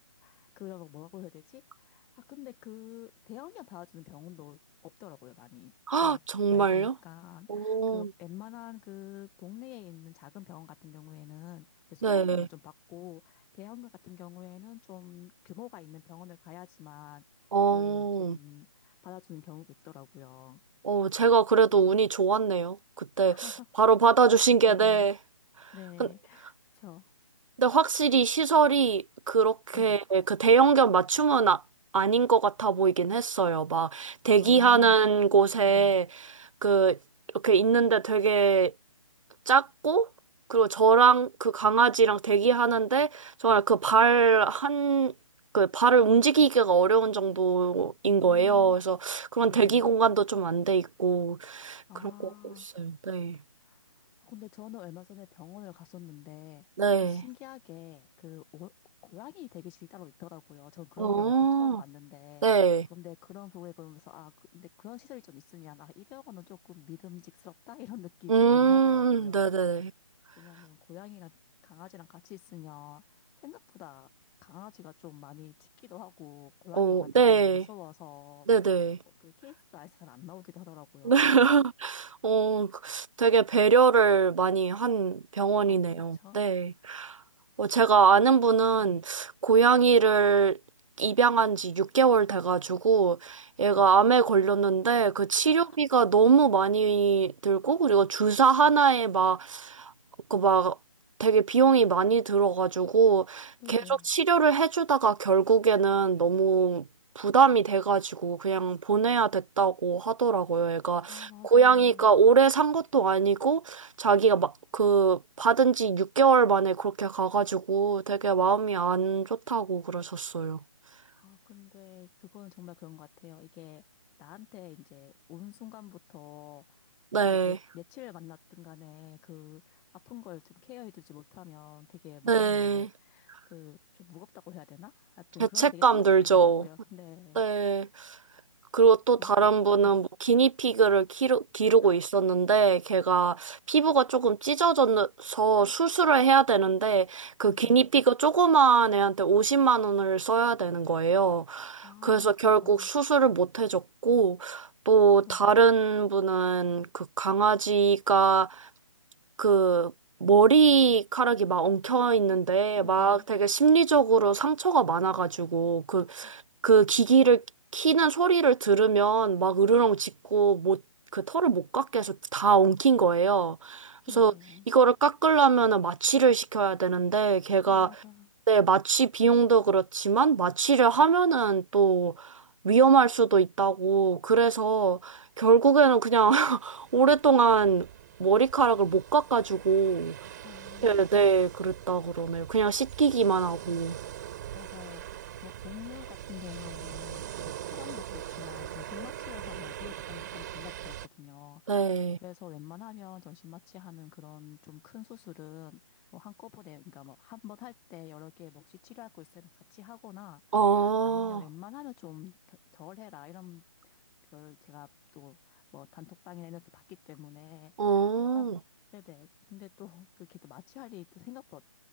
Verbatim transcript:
그러면 뭐라고 해야 되지? 아 근데 그 대형견 받아주는 병원도 없더라고요 많이. 좀 말 정말요? 보니까 그 어, 웬만한 그 동네에 있는 작은 병원 같은 경우에는 이제 소형견을 네. 좀 받고 대형견 같은 경우에는 좀 규모가 있는 병원을 가야지만 그 어, 좀 받아주는 경우도 있더라고요. 어, 제가 그래도 운이 좋았네요. 그때 바로 받아주신 게, 네, 네. 근- 네, 저, 근데 확실히 시설이 네, 그렇게 그 대형견 맞춤은 아, 아닌 것 같아 보이긴 했어요. 막 어, 대기하는 네, 곳에 그 이렇게 있는데 되게 작고 그리고 저랑 그 강아지랑 대기하는데 정말 그 발 한, 그 발을 움직이기가 어려운 정도인 거예요. 음, 그래서 그런 대기 네, 공간도 좀 안 돼 있고 그런 거 아. 있어요. 네. 근데 저는 얼마 전에 병원을 갔었는데 그 네. 신기하게 그 오- 고양이 대기실이 따로 있더라고요. 전 그런 병원 또 처음 어, 봤는데 네. 근데 그런 부분에 보면서 아 그- 근데 그런 시설이 좀 있으면 아 이 병원은 조금 믿음직스럽다 이런 느낌이 들긴 음, 하더라고요. 네네. 왜냐하면 고양이랑 강아지랑 같이 있으면 생각보다 강아지가 좀 많이 짖기도 하고 고양이가 어, 만지기가 네. 무서워서 네네. 어, 그 케이스가 아예 잘 안 나오기도 하더라고요. 어, 그- 되게 배려를 많이 한 어, 병원이네요. 그쵸? 네. 어, 제가 아는 네, 분은 고양이를 입양한 지 육 개월 돼가지고 네. 얘가 암에 걸렸는데 그 치료비가 너무 많이 들고 그리고 주사 하나에 막 그 막 되게 비용이 많이 들어가지고 계속 네. 치료를 해주다가 결국에는 너무 부담이 돼가지고 그냥 보내야 됐다고 하더라고요. 얘가 아, 맞아요. 고양이가 오래 산 것도 아니고 자기가 막 그 받은 지 육 개월 만에 그렇게 가가지고 되게 마음이 안 좋다고 그러셨어요. 아, 근데 그거는 정말 그런 것 같아요. 이게 나한테 이제 온 순간부터 이제 몇, 네. 며칠을 만났든 간에 그 아픈 걸 좀 케어해주지 못하면 되게 마음에 네. 그 좀 무겁다고 해야 되나? 하여튼 그런 게 되게 죄책감 심할 수 들죠. 있더라고요. 네. 네. 그리고 또 그래서, 다른 네. 분은 뭐 기니피그를 키루, 기르고 있었는데 걔가 피부가 조금 찢어져서 수술을 해야 되는데 그 네. 기니피그 조그만 애한테 오십만 원을 써야 되는 거예요. 아, 그래서 결국 그쵸. 수술을 못 해줬고 또 네. 다른 분은 그 강아지가 그 머리카락이 막 엉켜 있는데 막 네. 되게 심리적으로 상처가 많아가지고 그 그 기기를 키는 소리를 들으면 막 으르렁 짖고 못, 그 털을 못 깎게 해서 다 엉킨 거예요. 그래서 네. 이거를 깎으려면 마취를 시켜야 되는데 아, 걔가 맞아. 네, 마취 비용도 그렇지만 마취를 하면은 또 위험할 수도 있다고 그래서 결국에는 그냥 오랫동안 머리카락을 못 깎아주고 네, 아, 네, 그랬다 그러네요. 그냥 씻기기만 하고. 맞아요. 뭐 동물 같은 경우에는 그 사람도 그렇지만 전신 마취를 하면 비용이 좀 든다고 들었거든요. 네. 그래서 웬만하면 전신 마취하는 그런 좀 큰 수술은 뭐 한꺼번에 그러니까 뭐 한 번 할 때 여러 개 몫이 치료할 거 있으면 같이 하거나 아니면 아, 웬만하면 좀 덜 해라 이런 걸 제가 또 뭐 단톡방이나 이런 데서 봤기 때문에 아, 어, 네네. 근데 또 그렇게 또 마취할 일이 또 생각보다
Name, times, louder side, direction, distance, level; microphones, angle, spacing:
voice 1, 0.2-6.2 6.5-20.6 21.9-22.0 23.3-23.7 24.1-24.2 24.7-25.1 25.7-27.1 28.0-28.1 29.7-30.0 34.3-35.0 35.6-36.0 48.0-48.8 49.5-49.8 51.9-52.7 53.6-56.7 57.0-58.7 59.0-69.9 70.4-71.4 71.6-74.1 74.4-78.8 79.2-81.5 85.7-86.4 86.7-87.1 88.8-89.0 93.7-93.9 95.4-95.8 103.6-104.1 108.5-108.8 111.0-112.2 121.2-126.9 127.2-137.4 137.8-138.0 139.2-139.5 139.8-140.0 141.8-142.0 145.6-145.8 147.5-147.8 151.8-152.9 155.2-155.7 162.3-162.4 162.8-163.3 166.0-166.4 174.1-174.7 177.6-178.3 190.4-191.0 194.5-195.0 195.4-218.5 218.9-221.6, left 19 dB, 15° left, 1.2 m, -48 dB
voice 2, 5.9-6.9 7.5-8.1 12.0-12.5 17.5-18.4 20.8-23.5 23.8-25.1 26.0-26.1 27.6-31.6 31.9-36.1 36.6-37.0 37.4-38.7 39.5-40.1 40.5-45.1 45.5-53.4 56.8-57.2 61.0-61.8 62.4-62.9 68.3-69.9 76.8-77.6 78.5-79.0 81.0-87.2 87.6-90.6 91.0-99.9 100.3-100.8 101.2-106.8 107.2-120.6 127.1-127.6 132.3-132.9 135.4-136.7 137.4-138.2 138.7-158.7 159.4-159.9 160.2-167.4 167.7-170.8 171.1-174.3 174.7-177.9 178.5-182.3 182.6-187.9 188.2-190.2 190.8-194.0 201.7-202.2 210.5-211.4 217.8-218.6, right 6 dB, 65° right, 0.9 m, -23 dB
Water Miami beach Atlantic, 185.7-201.1, right 12 dB, 35° right, 5.0 m, -42 dB
hypercardioid pair, 160°, 18 cm